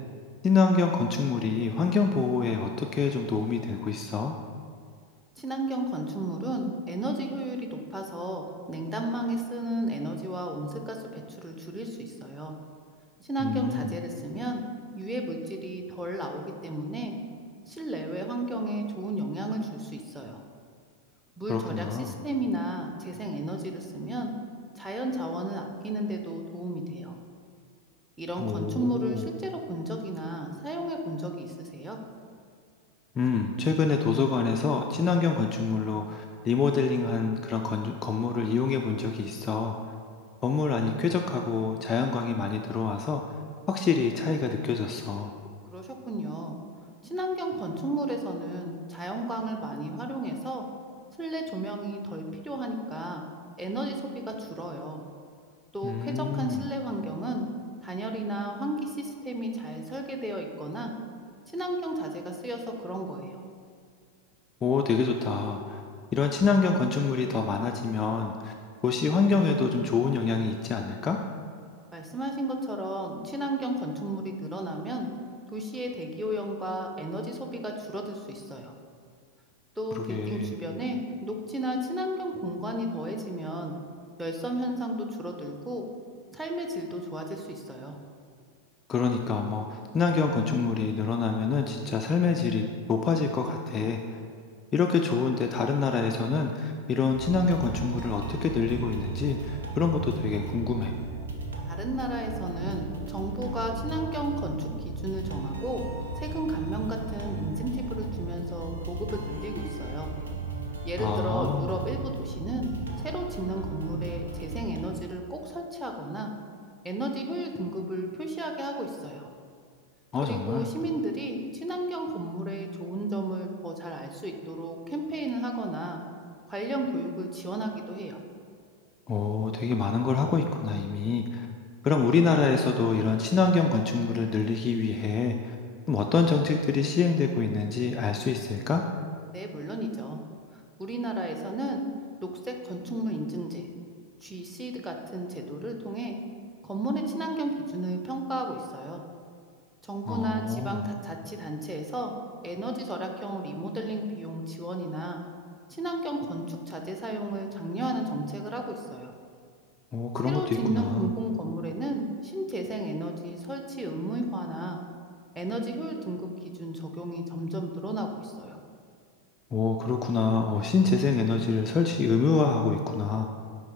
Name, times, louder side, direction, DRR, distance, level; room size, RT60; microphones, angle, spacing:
voice 1, 0.4-4.3 13.4-13.9 21.5-22.1 28.4-29.2 33.2-39.7 40.4-43.4 43.7-45.3 55.8-56.6 64.6-65.8 66.1-68.5 68.8-71.2 79.9-80.5 88.9-94.2 94.7-100.9 111.0-111.8 120.1-120.7 129.1-131.5 131.8-135.5 135.9-138.8 150.1-150.9 159.9-161.1 169.5-173.3, left 5 dB, 25° left, 2 dB, 0.3 m, -26 dB
voice 2, 5.4-12.5 13.2-14.6 14.9-17.1 17.7-20.4 21.4-24.3 24.7-27.2 28.2-32.0 45.7-46.6 47.0-50.7 51.2-53.2 53.6-55.0 55.7-57.5 57.8-60.9 61.5-63.4 71.9-75.1 75.5-78.7 79.8-83.8 84.2-85.8 86.3-88.0 101.7-105.8 106.1-110.1 110.8-112.7 113.0-116.3 116.8-119.3 120.2-126.0 126.5-128.2 139.3-140.2 140.8-141.8 142.2-143.7 144.2-146.2 146.6-149.0 149.8-152.1 152.4-155.2 155.8-159.1 160.2-164.8 165.4-166.3 166.5-168.6, right 1 dB, 5° right, 2 dB, 0.7 m, -33 dB
sound 1, 97.1-114.8, right 3 dB, 70° right, 0.6 m, -35 dB
9.0 x 3.1 x 3.5 m, 2.1 s
figure-of-eight pair, 90°, 0 cm